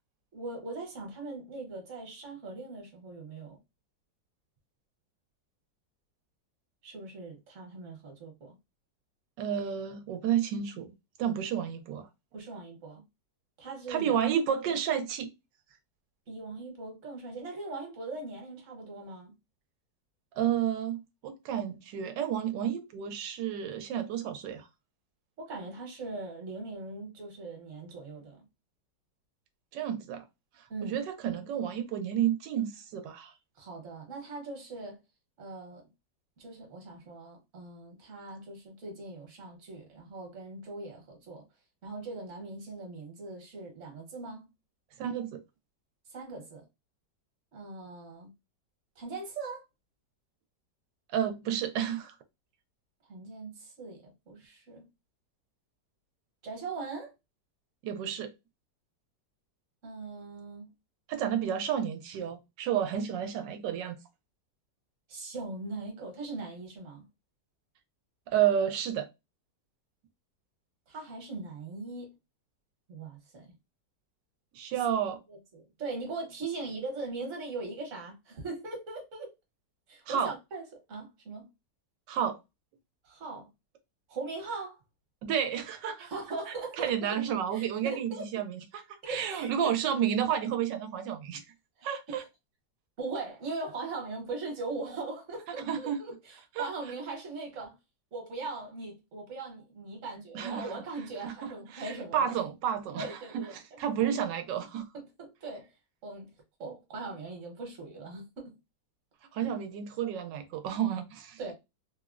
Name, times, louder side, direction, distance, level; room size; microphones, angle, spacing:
voice 1, 0.3-3.6 6.8-8.6 12.3-13.0 13.6-14.2 16.3-19.3 25.4-28.4 30.7-31.0 33.6-35.0 35.4-35.9 36.4-41.4 41.8-44.5 46.1-46.7 47.5-48.3 49.0-49.6 53.1-54.9 56.4-57.1 59.8-60.7 65.1-67.1 70.9-72.2 72.9-73.5 75.3-79.3 79.9-81.5 83.0-83.5 84.1-84.8 86.0-88.3 89.0-89.7 92.1-92.3 93.0-97.8 98.1-102.4 102.9-104.1 104.9-105.7 106.0-106.3 106.6-108.6 111.4-111.5, right 3 dB, 50° right, 1.2 m, -40 dB
voice 2, 9.4-10.9 11.2-12.1 13.9-15.3 20.4-24.7 29.7-30.2 30.8-33.3 45.0-45.4 51.1-52.2 57.8-58.3 61.1-64.0 68.3-69.1 74.5-75.2 80.1-80.3 82.1-82.4 85.2-86.1 86.8-91.4 91.8-92.2 95.7-96.0 96.6-96.7 100.3-100.7 101.2-101.3 101.7-103.1 103.3-103.4 103.8-104.9 109.3-111.5, right 9 dB, 90° right, 1.3 m, -31 dB
3.4 x 2.1 x 2.4 m
omnidirectional pair, 1.9 m